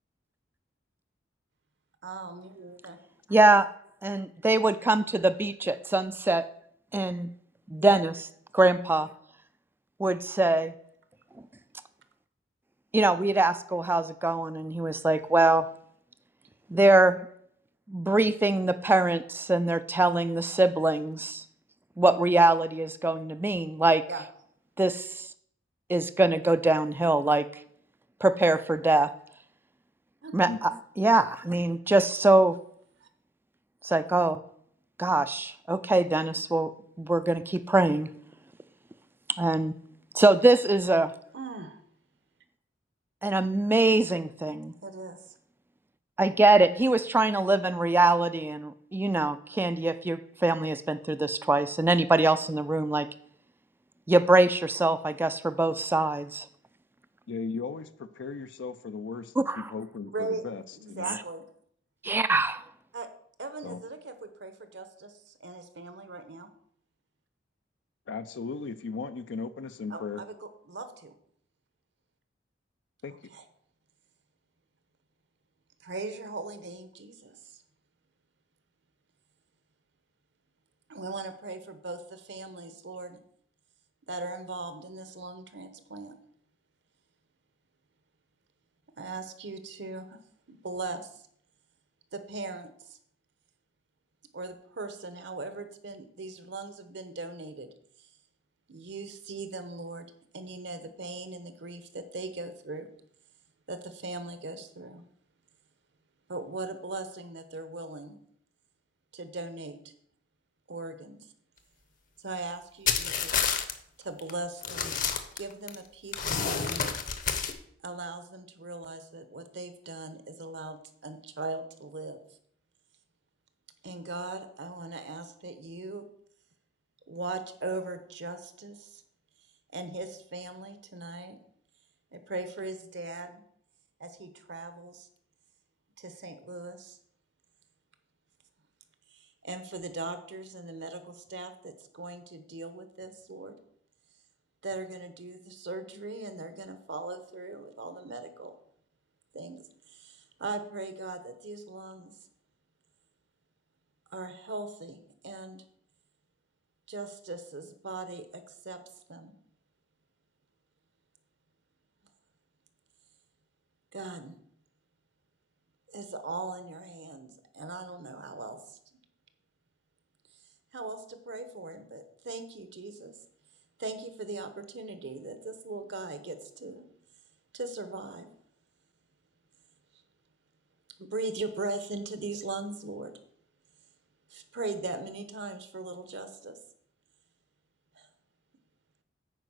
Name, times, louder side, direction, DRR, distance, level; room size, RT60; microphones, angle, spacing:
voice 1, 2.0-3.0 7.8-8.0 20.5-20.6 24.1-24.2 27.2-27.4 30.2-30.4 33.0-33.1 41.3-41.8 44.8-45.4 60.1-60.4 60.8-61.4 62.9-63.1 63.4-66.5 69.9-71.1 73.3-73.4 75.8-77.6 80.9-83.2 84.1-86.2 89.0-90.2 90.5-91.1 92.1-93.0 94.3-97.7 98.0-98.1 98.7-100.1 100.3-102.9 103.7-105.0 106.3-108.2 109.1-109.8 110.7-111.3 112.2-113.4 114.0-114.9 115.3-116.9 117.8-122.2 123.8-126.0 127.1-129.0 129.7-131.4 132.1-133.4 134.0-135.1 136.0-137.0 139.1-143.6 144.6-148.5 149.3-152.1 154.1-155.6 156.9-158.8 159.1-159.3 163.9-164.4 165.9-168.8 170.7-173.1 173.8-176.9 177.5-178.3 181.0-183.1 184.3-186.6 187.9-188.1, right 3 dB, 65° right, 10 dB, 1.0 m, -39 dB
voice 2, 3.3-3.7 4.0-6.4 6.9-7.3 7.7-8.1 8.5-9.1 10.0-10.7 12.9-15.7 16.7-17.2 17.9-21.4 22.0-24.0 24.8-25.3 25.9-27.5 28.2-29.1 30.3-30.7 31.0-32.6 33.8-34.4 35.0-36.7 37.0-38.1 39.3-39.7 40.1-41.1 43.2-44.7 46.2-53.1 54.1-56.5 59.4-59.6 62.0-62.6, right 2 dB, 10° right, 14 dB, 0.3 m, -23 dB
voice 3, 57.3-60.6 60.9-61.2 63.6-63.8 68.1-70.2 73.0-73.1, left 4 dB, 70° left, 11 dB, 0.4 m, -36 dB
sound 1, 112.9-113.7 114.2-114.3 114.6-115.7 116.1-117.5, left 6 dB, 45° left, 0.9 m, -29 dB
9.2 x 4.8 x 6.2 m, 0.66 s
head